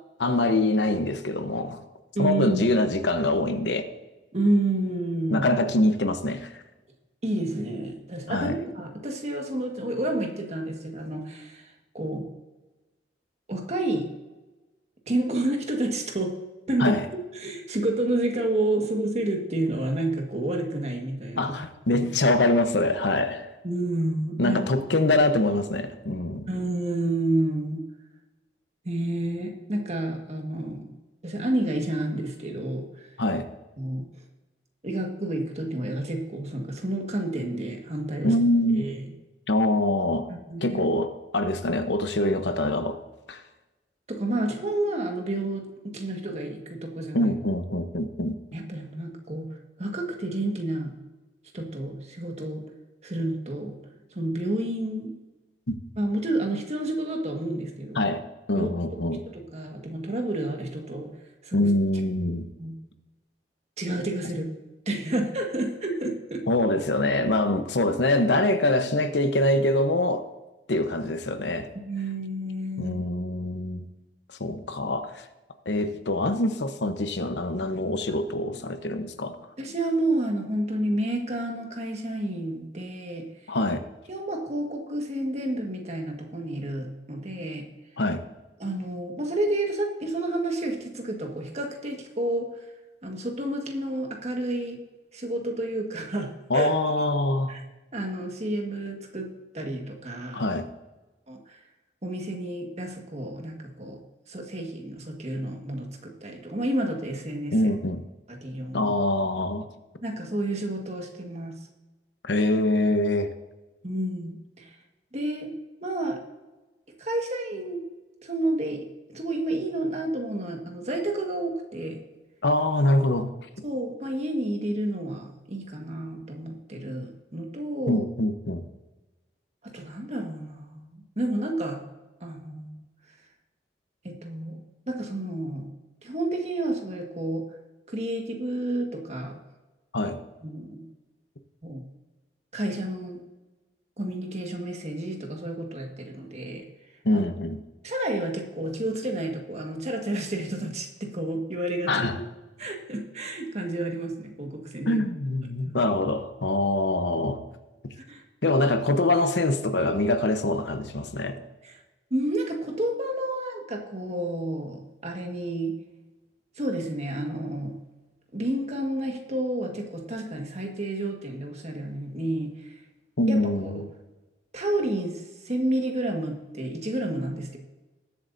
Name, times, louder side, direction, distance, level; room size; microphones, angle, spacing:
voice 1, 0.2-1.8 2.2-3.9 5.3-6.5 8.3-8.6 16.8-17.0 21.4-23.5 24.4-26.5 33.2-33.5 38.2-38.9 39.5-40.3 40.6-43.0 43.3-43.4 47.1-48.4 55.7-55.8 57.9-58.2 58.5-59.2 61.5-62.5 66.5-70.2 70.7-71.7 72.8-73.8 74.4-75.2 75.7-79.4 83.5-83.8 88.0-88.2 96.5-97.5 100.3-100.7 107.5-108.0 108.7-109.7 112.2-113.3 122.4-123.3 127.9-128.7 139.9-140.2 147.0-147.6 151.9-152.2 154.9-157.4 158.4-161.4 173.2-173.9, left 2 dB, 80° left, 1.0 m, -24 dB
voice 2, 2.2-2.7 4.3-5.5 7.2-11.7 11.9-12.3 13.5-14.1 15.1-16.4 16.7-17.0 17.4-21.6 21.9-22.1 23.6-24.6 26.5-27.9 28.9-30.9 31.2-33.1 33.8-34.0 34.8-38.3 38.7-39.0 40.3-40.8 44.1-47.3 48.5-49.5 49.8-50.9 51.5-52.6 53.0-53.8 54.2-55.1 56.0-58.1 58.6-58.7 59.3-61.1 61.4-61.7 62.6-62.8 63.8-64.5 64.9-66.4 71.8-73.0 79.6-83.3 84.1-87.7 88.6-92.5 93.0-94.8 95.1-96.7 97.5-97.6 97.9-99.3 99.5-100.4 101.3-101.6 102.0-104.0 104.3-107.6 108.3-108.9 110.0-111.6 113.8-114.7 115.1-115.5 115.8-116.2 117.0-117.8 118.2-118.8 119.1-122.0 123.6-128.0 129.6-131.8 132.2-132.8 134.0-135.7 136.0-137.5 137.9-139.4 140.4-140.8 141.6-141.8 142.5-143.2 144.0-146.6 147.1-147.2 147.8-152.2 152.6-155.0 155.7-155.8 158.1-158.2 161.6-161.7 162.1-165.8 166.6-167.8 168.3-172.7 173.3-173.9 174.5-177.6, right 1 dB, 40° right, 1.7 m, -30 dB
20.0 x 8.0 x 2.7 m
head